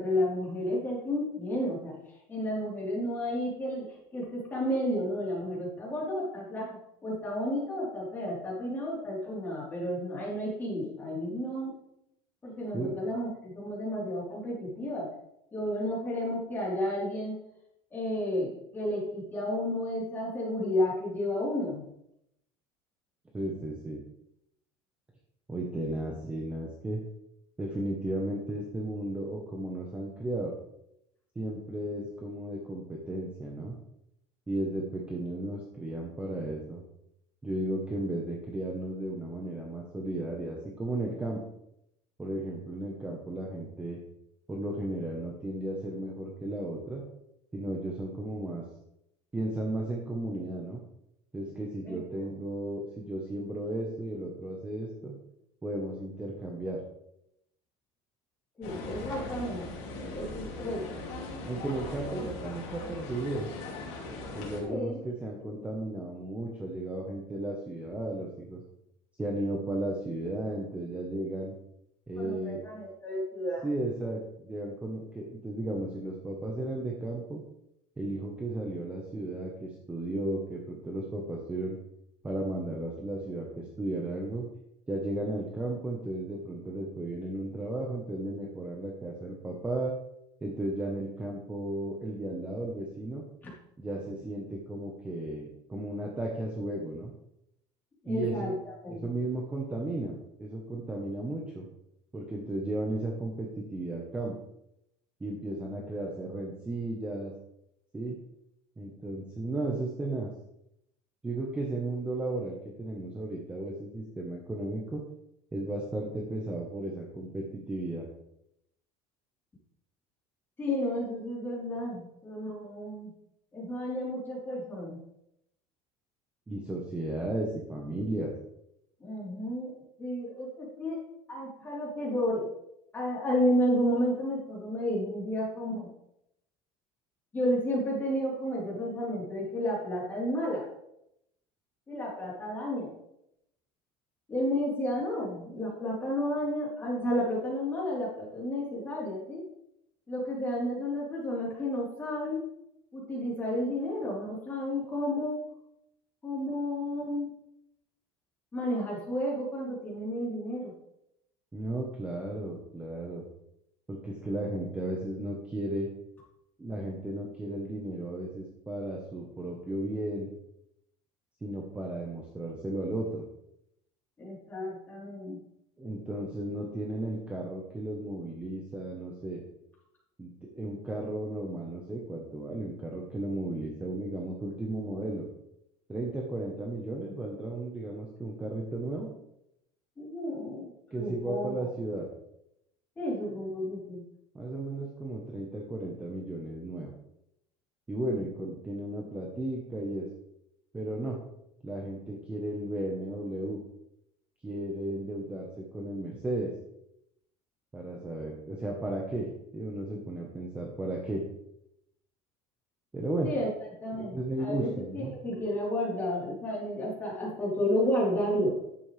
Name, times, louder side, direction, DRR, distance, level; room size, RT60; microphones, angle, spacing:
voice 1, 0.0-2.0 2.3-3.9 4.1-11.8 12.4-15.1 15.5-17.4 17.9-21.8 51.8-52.0 58.6-59.7 59.9-60.8 64.1-64.2 64.6-65.0 65.4-65.6 72.2-73.6 98.0-98.5 98.8-99.1 120.6-123.1 123.5-125.0 129.0-129.7 130.0-131.0 131.3-132.5 132.9-135.9 137.3-140.7 141.9-142.9 144.3-149.4 150.1-152.4 152.9-155.5 156.2-157.3 158.5-160.7 174.2-175.4 190.0-190.7 191.0-191.7 193.0-194.0 213.2-213.5 213.8-218.6, left 1 dB, 15° left, -5 dB, 4.0 m, -32 dB
voice 2, 23.3-24.0 25.5-27.0 27.6-30.5 31.3-33.8 34.5-36.8 37.4-41.4 42.2-44.0 44.5-47.0 47.5-48.6 49.3-50.8 51.3-55.1 55.6-56.8 61.4-63.5 64.3-68.6 69.2-71.5 72.1-72.7 73.6-77.4 78.0-81.8 82.2-84.4 84.9-89.9 90.4-93.2 93.8-97.1 98.0-98.5 98.9-100.1 100.4-101.6 102.1-104.3 105.2-107.3 107.9-108.2 108.8-110.3 111.2-115.0 115.5-118.1 126.5-128.3 161.5-163.2 163.9-165.9 166.6-170.3 171.4-173.2 175.8-179.4 180.2-185.3 185.9-189.1 190.9-192.1 194.3-196.9 197.9-200.1 200.7-201.2 201.6-203.6 204.4-206.5 207.7-211.3 212.9-213.3 213.9-215.1, right 1 dB, 10° right, -1 dB, 1.2 m, -34 dB
sound 1, 58.6-64.6, left 3 dB, 55° left, 2.8 m, -40 dB
11.5 x 8.5 x 3.4 m, 0.80 s
cardioid pair, 170°, 13 cm